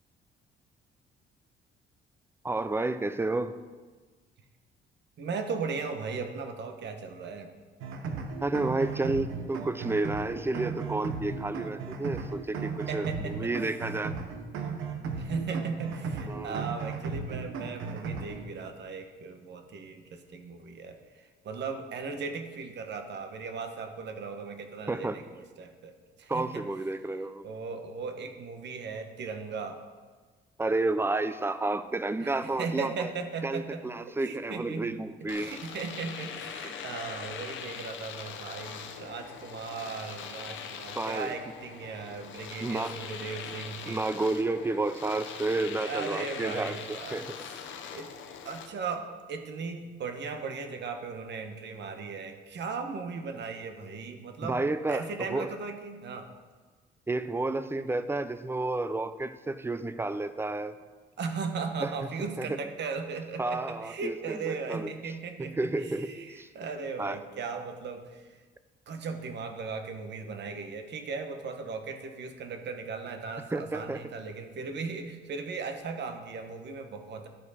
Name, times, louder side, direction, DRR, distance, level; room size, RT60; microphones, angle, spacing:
voice 1, 2.4-3.6 8.4-14.1 16.3-16.6 24.9-25.2 26.3-27.4 30.6-33.1 33.4-35.6 41.0-41.3 42.6-42.9 43.9-46.8 47.1-47.4 54.4-55.5 57.1-60.8 61.8-61.9 62.4-62.5 63.4-64.9 65.6-66.1 66.4-66.5 67.0-67.2 73.5-74.0, right 2 dB, 10° right, 12 dB, 0.4 m, -31 dB
voice 2, 5.2-7.5 12.9-13.5 15.2-26.6 27.4-29.8 32.2-34.9 35.2-44.0 45.8-48.1 48.4-56.3 61.2-68.4 68.9-77.3, right 4 dB, 60° right, 6 dB, 1.0 m, -37 dB
sound 1, 7.8-18.4, right 4 dB, 90° right, 0.9 m, -36 dB
Domestic sounds home sounds, 35.3-48.7, left 7 dB, 75° left, 0.8 m, -42 dB
11.0 x 5.0 x 4.1 m, 1.4 s
cardioid pair, 90°, 20 cm